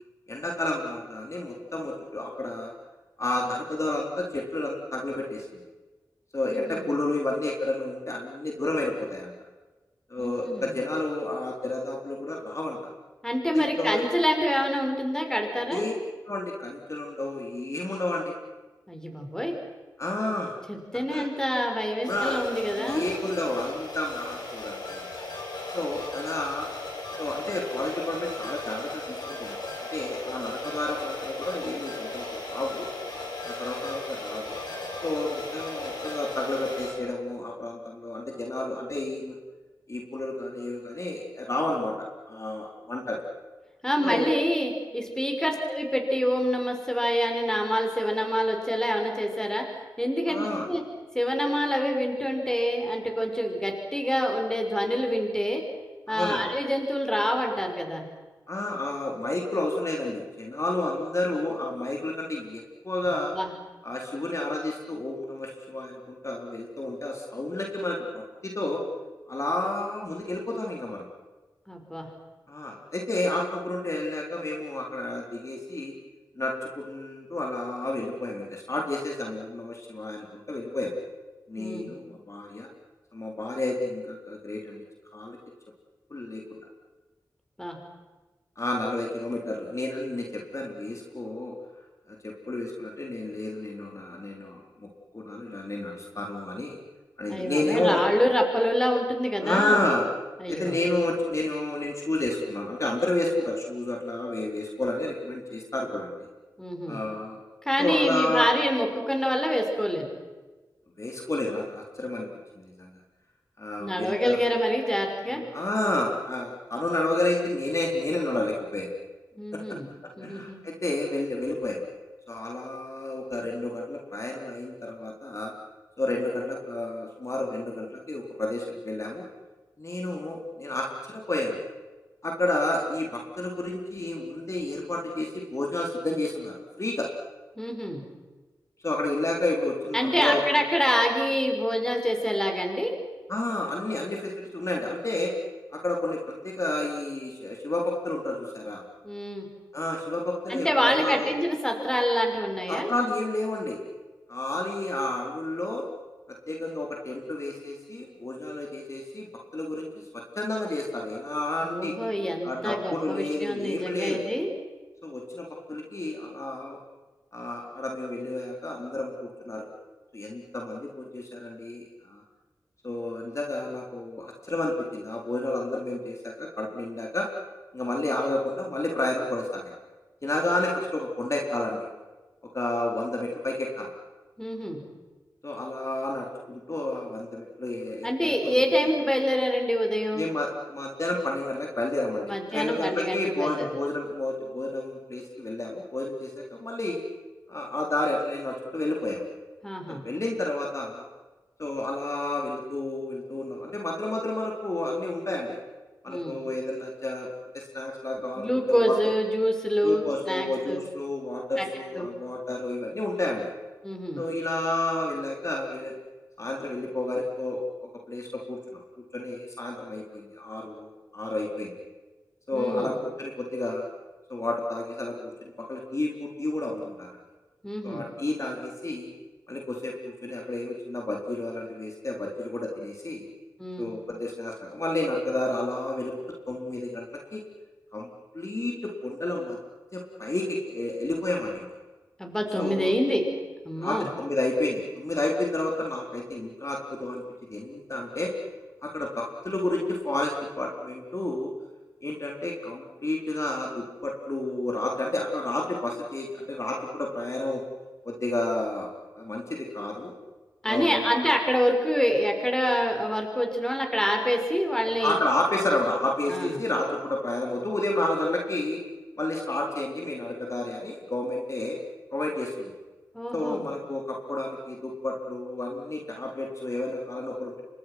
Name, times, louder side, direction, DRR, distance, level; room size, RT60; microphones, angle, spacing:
voice 1, 0.3-2.7 3.2-5.6 6.3-9.3 10.1-12.9 13.5-14.0 15.7-15.9 16.3-18.3 20.0-20.5 21.1-21.2 22.1-22.5 22.7-25.1 25.7-26.7 27.2-29.6 29.9-32.9 33.4-34.6 35.0-39.3 39.9-43.2 44.0-44.3 50.3-50.7 56.1-56.5 58.5-63.4 63.8-68.8 69.3-71.1 72.5-75.9 76.4-80.9 81.5-82.7 83.1-84.8 85.1-85.4 86.1-86.6 88.6-91.5 92.1-94.9 95.1-96.8 97.2-98.0 99.4-100.1 100.5-106.1 106.9-107.4 107.8-108.5 111.0-112.3 112.6-112.9 113.6-114.4 115.2-118.9 119.5-119.6 120.2-121.8 122.3-125.5 126.0-129.2 129.8-131.6 132.2-137.1 138.8-140.4 143.3-145.3 145.7-148.8 149.7-151.3 152.7-153.8 154.3-155.8 156.5-159.3 159.5-161.9 162.4-164.2 165.0-166.8 167.3-169.7 170.1-172.2 172.8-177.3 177.7-179.7 180.2-181.9 182.5-183.9 185.4-188.9 190.1-197.0 197.5-199.2 199.9-201.0 201.6-205.6 206.0-207.3 207.5-209.1 209.8-213.5 214.2-215.9 216.4-218.8 219.1-221.7 222.5-223.9 224.3-227.1 227.8-229.1 229.5-233.2 233.8-236.1 236.5-237.0 237.3-237.4 237.9-238.1 238.3-239.6 239.9-241.7 242.6-242.9 243.8-248.3 248.8-251.5 252.0-257.6 258.0-258.9 259.2-260.1 260.6-261.1 265.0-268.8 269.2-271.8 272.1-272.7 273.3-277.6, left 2 dB, 45° left, 0 dB, 4.2 m, -31 dB
voice 2, 6.5-6.9 10.2-10.7 13.2-15.8 18.9-19.6 20.7-23.1 43.8-49.6 50.0-50.8 51.1-55.6 56.1-58.0 63.3-63.5 71.7-72.1 81.6-81.9 87.6-87.8 97.3-99.8 100.4-100.8 106.6-107.0 107.7-110.1 113.8-115.4 119.4-119.9 120.2-120.6 137.6-138.0 139.9-142.9 149.0-149.5 150.5-152.9 161.6-164.5 184.4-184.8 188.0-190.3 192.3-193.7 199.6-200.0 206.1-206.4 208.4-210.8 211.6-211.7 211.9-212.1 213.8-214.2 222.5-222.9 227.6-228.0 233.6-233.9 242.2-243.2 243.6-244.1 260.6-265.2 266.3-266.6 273.1-273.7, equal, 10° left, 2 dB, 5.8 m, -26 dB
sound 1, 22.0-36.9, left 2 dB, 75° left, 7.7 m, -36 dB
29.5 x 25.0 x 6.2 m, 1.2 s
wide cardioid pair, 70°, 7 cm